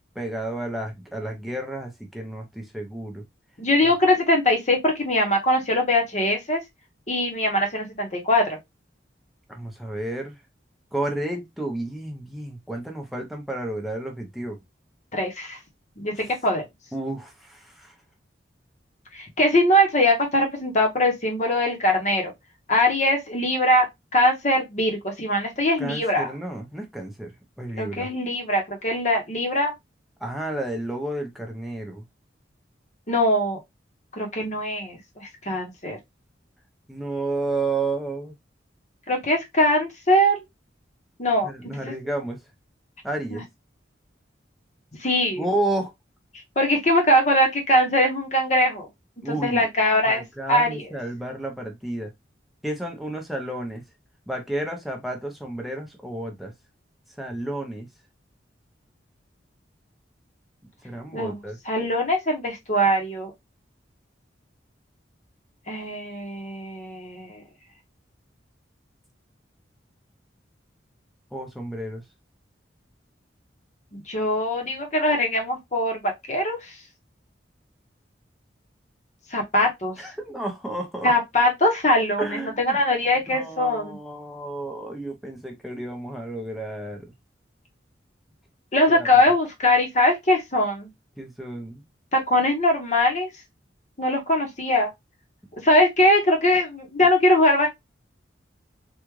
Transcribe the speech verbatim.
pegado a las, a las guerras, así que no estoy seguro. Yo digo que en el setenta y seis porque mi mamá conoció los V H S y mi mamá nació en el setenta y cuatro. Vamos a ver. Correcto, bien, bien. ¿Cuántas nos faltan para lograr el objetivo? Tres. Yo sé que podemos. Uf. ¿Qué signo del zodiaco está representado por el símbolo del carnero? Aries, Libra, Cáncer, Virgo. Si mal no estoy, es Cáncer, Libra. No, no es Cáncer. Es Libra. Creo que es Libra. Creo que es la Libra. Ah, la del logo del carnero. No, creo que no es. Es Cáncer. No. Creo que es Cáncer. No. Nos entonces... arriesgamos. Aries. Sí. Oh. Porque es que me acabo de acordar que Cáncer es un cangrejo. Entonces Uy, la cabra es Aries. Salvar la partida. ¿Qué son unos salones? Vaqueros, zapatos, sombreros o botas. Salones. ¿Serán no, botas? Salones en vestuario. Eh... O sombreros. Yo digo que nos agreguemos por vaqueros. Zapatos. No. Zapatos, salones. No tengo la teoría de qué no, son. No, yo pensé que lo íbamos a lograr. Los claro. acabo de buscar y ¿sabes qué son? ¿Qué son? Tacones normales. No los conocía. ¿Sabes qué? Creo que ya no quiero jugar más.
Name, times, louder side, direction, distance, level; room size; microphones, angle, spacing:
voice 1, 0.1-3.2 9.5-10.4 10.9-14.6 16.1-16.4 16.9-18.0 25.8-28.1 30.2-32.1 36.9-38.3 41.4-42.4 43.0-43.4 45.4-45.9 49.2-49.7 50.1-52.1 52.6-53.8 54.3-56.5 57.2-57.9 60.8-61.6 71.3-72.0 80.0-81.1 82.2-82.8 83.1-87.1 88.9-89.2 91.2-91.8, right 2 dB, ahead, 0.7 m, -31 dB
voice 2, 3.6-6.6 7.1-8.6 15.1-15.6 16.0-16.1 16.4-16.6 19.1-22.3 22.7-23.9 24.1-26.3 27.8-29.7 33.1-33.6 34.1-36.0 39.1-40.4 41.2-41.5 41.9-42.0 43.3-43.4 45.0-45.4 46.6-48.9 49.4-50.2 50.5-50.8 61.1-61.4 61.7-63.3 65.7-67.4 73.9-76.7 79.3-80.0 81.0-84.0 88.7-90.9 92.1-93.3 94.0-94.9 95.6-97.7, left 1 dB, 40° left, 1.1 m, -21 dB
3.5 x 2.5 x 3.1 m
head